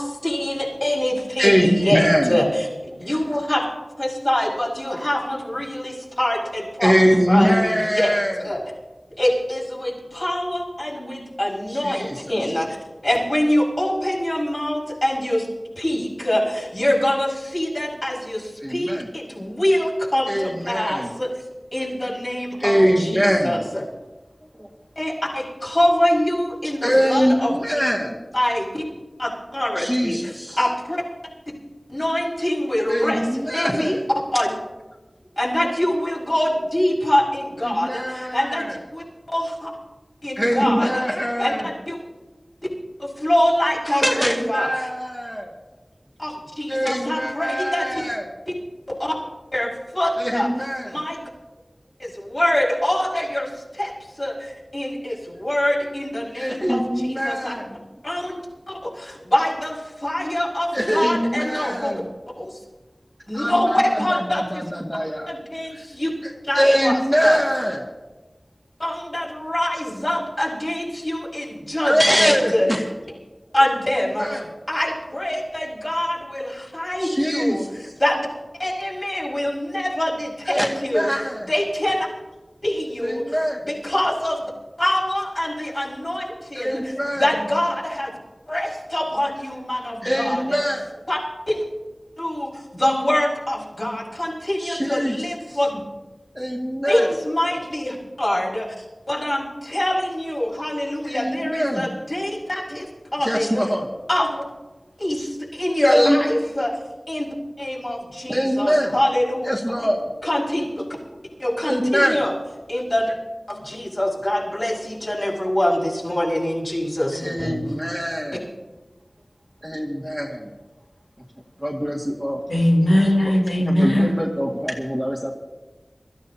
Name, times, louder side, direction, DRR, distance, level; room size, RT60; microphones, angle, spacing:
voice 1, 0.0-3.6 4.0-8.1 8.4-8.6 9.1-12.8 13.0-15.5 15.8-21.3 21.7-23.8 25.0-27.8 28.3-28.8 29.2-31.0 31.9-33.2 33.5-34.0 34.3-34.6 35.4-39.7 40.2-41.5 41.9-42.0 43.0-44.9 46.2-48.0 48.9-49.1 49.5-50.5 50.8-51.2 52.0-57.5 58.0-58.4 58.7-62.0 62.4-62.6 63.3-64.6 65.3-66.1 66.4-66.9 67.2-67.4 68.8-72.8 73.5-74.4 74.7-78.3 78.6-81.1 81.5-82.1 82.6-84.5 84.8-88.1 88.5-90.6 91.1-91.2 91.5-91.6 92.2-95.8 96.9-102.8 103.1-103.6 104.1-104.4 105.0-106.7 107.1-109.5 110.2-110.8 111.4-112.3 112.7-113.1 113.5-117.6, left 1 dB, 40° left, -4 dB, 5.6 m, -24 dB
voice 2, 1.4-2.4 6.8-8.4 11.7-12.2 18.6-19.1 20.3-21.3 22.6-23.6 24.6-24.7 26.8-28.2 29.8-30.6 32.9-34.0 37.6-38.8 40.4-41.6 43.9-45.5 46.7-48.3 50.2-51.0 56.4-57.8 60.7-62.1 63.3-65.3 65.7-65.8 66.2-67.8 71.8-72.8 73.9-74.5 77.0-77.7 80.5-81.5 83.0-83.7 86.5-87.3 90.0-90.9 94.6-95.2 95.5-95.6 96.3-97.1 101.0-101.8 102.7-102.8 103.2-103.9 105.9-106.3 108.3-109.0 109.4-110.1 111.6-112.2 117.1-118.4 119.6-120.3 121.6-122.4 123.7-125.3, equal, ahead, -2 dB, 2.1 m, -23 dB
voice 3, 122.5-124.2, left 1 dB, 90° left, -3 dB, 3.1 m, -18 dB
24.0 x 14.0 x 2.9 m, 1.2 s
wide cardioid pair, 40°, 0 cm